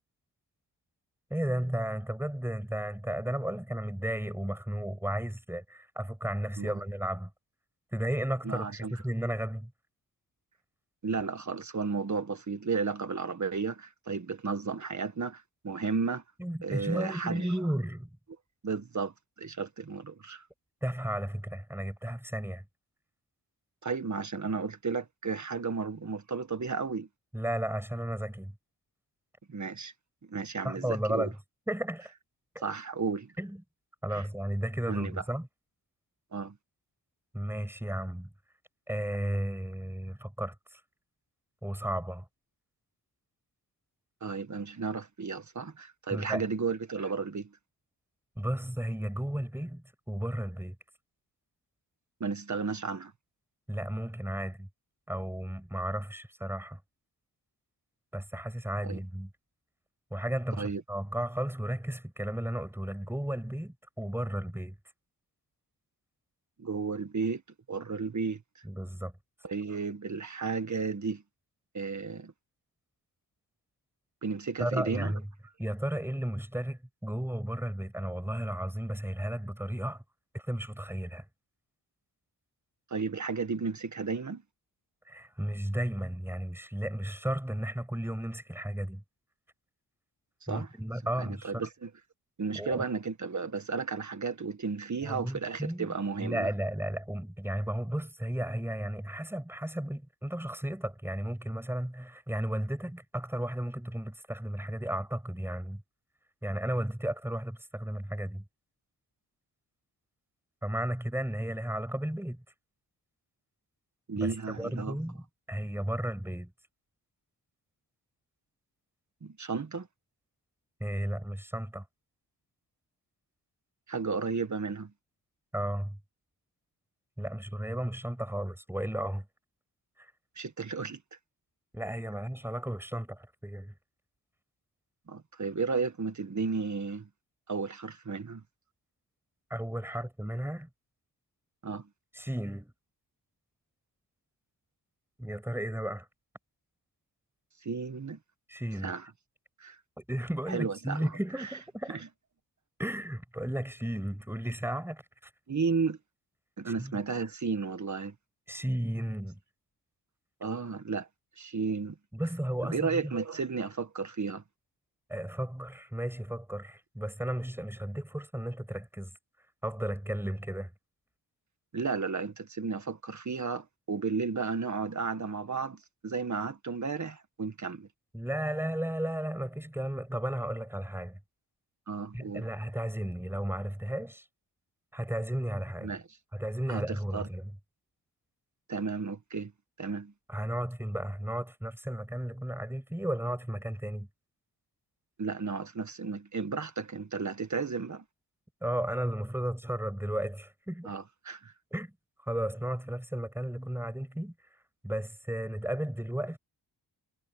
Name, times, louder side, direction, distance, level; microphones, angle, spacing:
voice 1, 1.3-7.3 7.9-9.7 16.4-18.1 20.8-22.6 27.3-28.5 30.6-31.3 31.7-32.1 33.4-33.6 34.0-35.5 37.3-38.3 38.9-40.8 41.6-42.3 46.1-46.4 48.4-50.8 53.7-54.7 55.1-56.8 58.1-59.3 60.1-64.7 68.6-69.1 74.6-75.2 75.6-80.0 80.3-81.2 85.1-89.0 90.5-91.7 92.5-92.8 95.0-95.9 96.2-105.8 106.4-108.4 110.6-112.4 114.2-115.2 115.5-116.5 120.8-121.8 125.5-126.0 127.2-129.3 130.0-130.1 131.7-133.7 139.5-140.7 142.1-142.7 145.2-146.1 148.5-148.9 150.0-152.0 152.8-155.3 156.6-157.0 158.5-159.4 162.1-163.1 165.1-169.1 169.6-170.7 178.1-181.2 182.1-184.3 184.9-186.0 186.3-187.5 190.3-194.1 198.6-200.9 201.7-201.9 202.3-204.3 204.8-206.4, right 1 dB, 5° right, 6.2 m, -34 dB
voice 2, 8.5-8.9 11.0-16.2 16.6-17.5 18.6-20.5 23.8-27.1 29.5-29.9 30.3-31.3 32.6-33.3 34.1-34.2 34.9-35.1 36.3-36.6 44.2-47.5 52.2-53.1 58.8-59.0 60.6-60.8 66.6-67.4 67.7-68.4 69.4-71.2 71.7-72.3 74.2-75.1 82.9-84.4 90.5-90.7 91.2-91.9 92.4-96.5 114.1-115.0 119.2-119.9 123.9-124.9 130.4-131.0 135.1-137.1 137.5-138.4 141.6-141.8 147.6-148.2 148.8-149.1 149.6-149.8 150.5-151.0 151.4-151.5 155.5-156.0 156.6-158.1 160.4-161.1 161.4-161.9 162.7-164.4 171.7-177.9 181.9-182.5 185.8-186.0 186.7-187.3 188.7-189.5 189.8-190.1 195.2-198.0 200.9-201.5, right 5 dB, 45° right, 1.7 m, -33 dB
wide cardioid pair, 95°, 41 cm